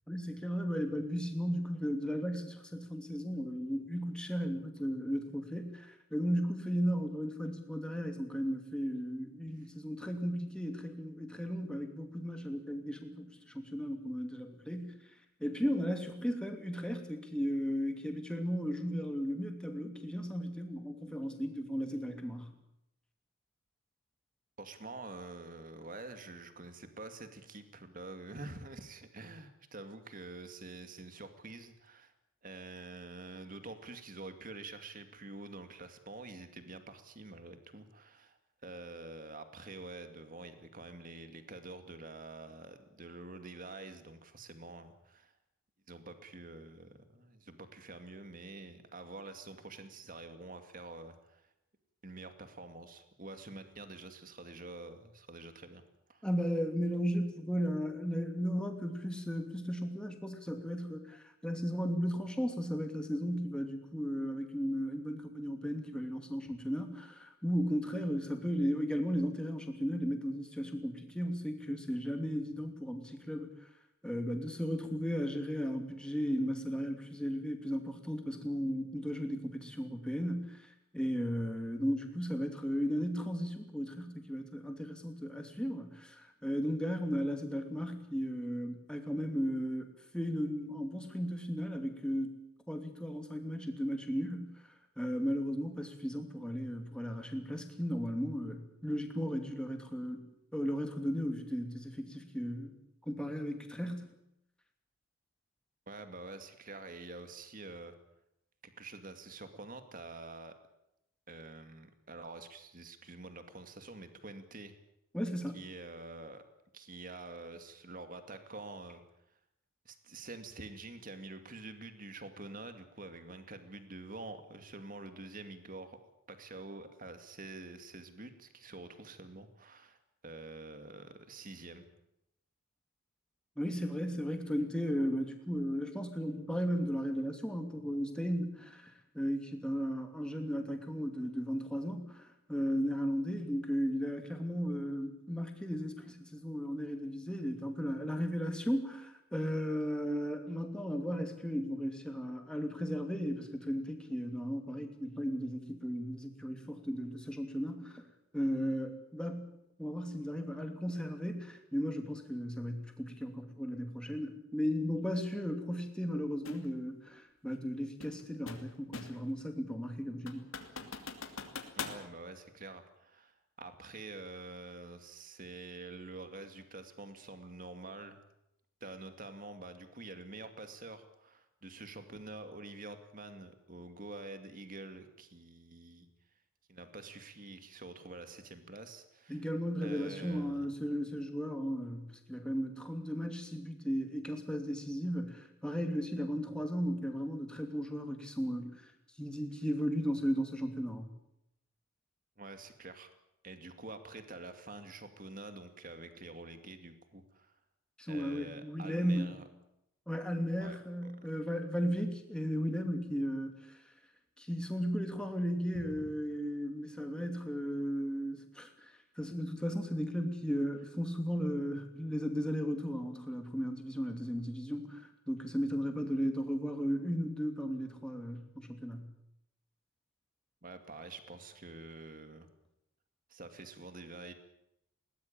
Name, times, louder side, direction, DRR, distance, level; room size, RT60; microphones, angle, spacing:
voice 1, 0.1-15.0 15.4-22.5 56.2-73.5 74.0-80.7 80.9-92.3 92.7-94.5 95.0-102.8 103.1-104.2 115.1-115.6 133.6-158.0 158.3-159.5 159.8-170.5 189.3-198.9 199.2-201.1 208.0-209.4 210.1-213.8 214.4-229.1, equal, 5° left, 5 dB, 2.8 m, -35 dB
voice 2, 24.6-32.1 32.4-45.3 45.9-51.5 52.0-55.8 56.1-56.3 66.5-66.6 105.9-107.9 108.6-110.6 111.3-114.7 115.5-116.4 116.7-119.0 119.8-126.0 126.3-131.9 171.8-178.2 178.8-186.1 186.7-189.4 189.8-190.7 202.4-203.1 203.4-207.6 208.1-209.5 210.6-211.1 215.7-216.1 230.6-232.5 233.3-234.3, right 2 dB, 40° right, 9 dB, 2.4 m, -47 dB
sound 1, 166.4-166.7 168.0-169.3 169.7-169.8 170.3-172.0, left 5 dB, 75° left, 2.8 m, -43 dB
20.5 x 19.0 x 9.0 m, 0.80 s
head